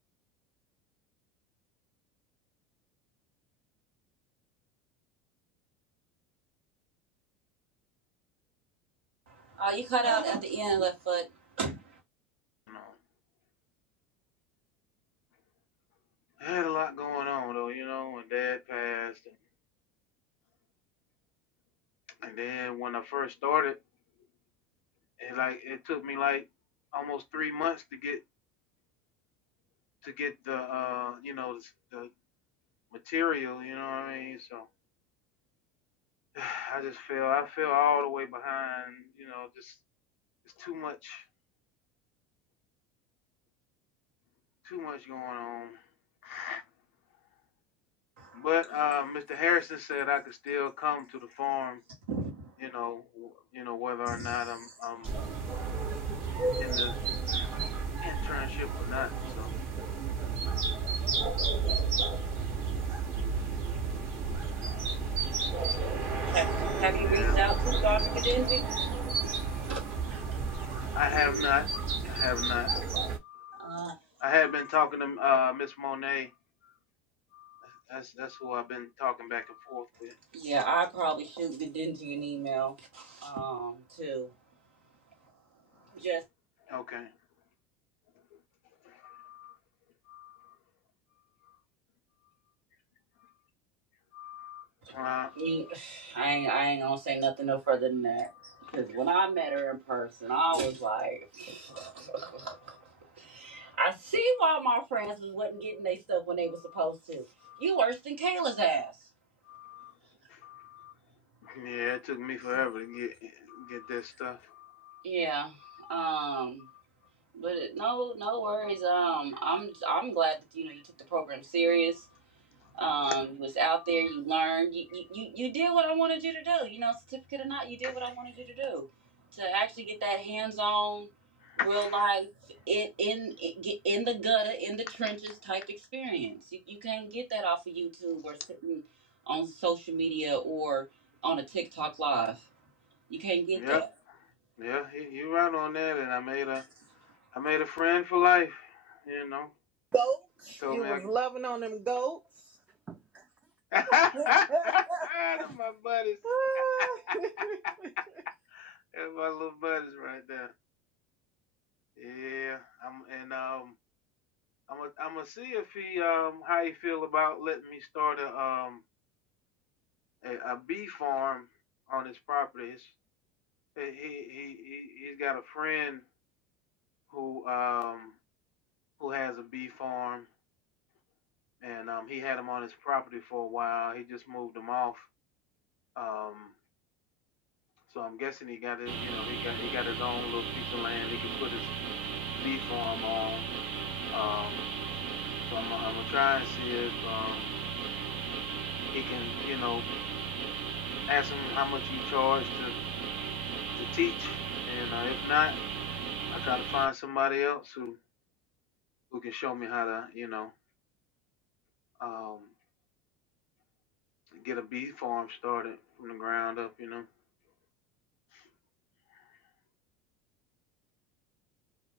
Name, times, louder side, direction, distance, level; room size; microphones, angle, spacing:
voice 1, 9.6-11.3 11.6-11.8 48.2-48.5 52.1-52.5 54.1-54.5 55.0-55.1 55.4-56.6 66.1-69.1 69.5-70.4 71.1-71.4 73.6-73.9 80.3-84.3 85.9-86.2 94.9-95.0 95.4-102.8 103.2-107.2 107.6-108.9 115.0-115.6 115.9-116.6 117.3-120.8 121.1-122.0 122.8-128.8 129.3-131.1 131.6-132.3 132.7-135.6 135.9-138.4 138.6-138.8 139.3-140.8 141.2-142.4 143.1-143.9, right 4 dB, 85° right, 1.1 m, -31 dB
voice 2, 16.4-19.4 22.2-23.8 25.2-26.4 26.9-28.2 30.0-32.1 33.1-34.7 36.3-39.7 40.6-41.2 44.6-45.8 46.2-46.6 48.3-51.8 52.6-55.1 56.6-57.0 57.4-57.5 58.0-59.5 66.2-66.4 67.0-67.4 69.1-69.6 70.2-71.7 72.0-72.7 73.2-73.7 74.2-76.3 77.3-80.1 86.7-87.1 88.8-89.6 90.1-90.5 94.1-94.7 94.9-95.4 96.2-96.6 98.6-98.7 106.7-106.8 107.4-107.6 109.5-109.9 110.3-110.9 111.4-115.0 115.6-116.1 121.7-121.8 127.8-128.0 131.5-132.1 143.5-143.8 144.6-146.6 147.3-149.5 150.6-151.0 153.7-156.2 156.8-157.2 158.5-160.5 162.0-163.7 164.7-168.8 170.2-171.4 171.9-172.9 173.8-176.0 177.1-178.1 179.0-180.3 181.6-185.1 186.0-186.5 187.9-191.6 192.4-193.4 194.1-194.7 195.5-197.5 198.9-199.8 201.1-202.8 203.8-205.6 206.3-208.0 209.1-210.5 212.0-212.5 214.3-217.0 218.3-218.4, left 9 dB, 75° left, 0.4 m, -32 dB
sound 1, 55.0-73.2, right 4 dB, 45° right, 0.9 m, -31 dB
voice 3, 149.9-152.6 152.9-153.2 154.1-155.1 155.4-155.5 156.2-157.6 157.8-157.9, right 5 dB, 20° right, 0.4 m, -32 dB
sound 2, 188.9-206.9, right 6 dB, 65° right, 0.6 m, -36 dB
2.4 x 2.0 x 3.5 m
hypercardioid pair, 80°, 6 cm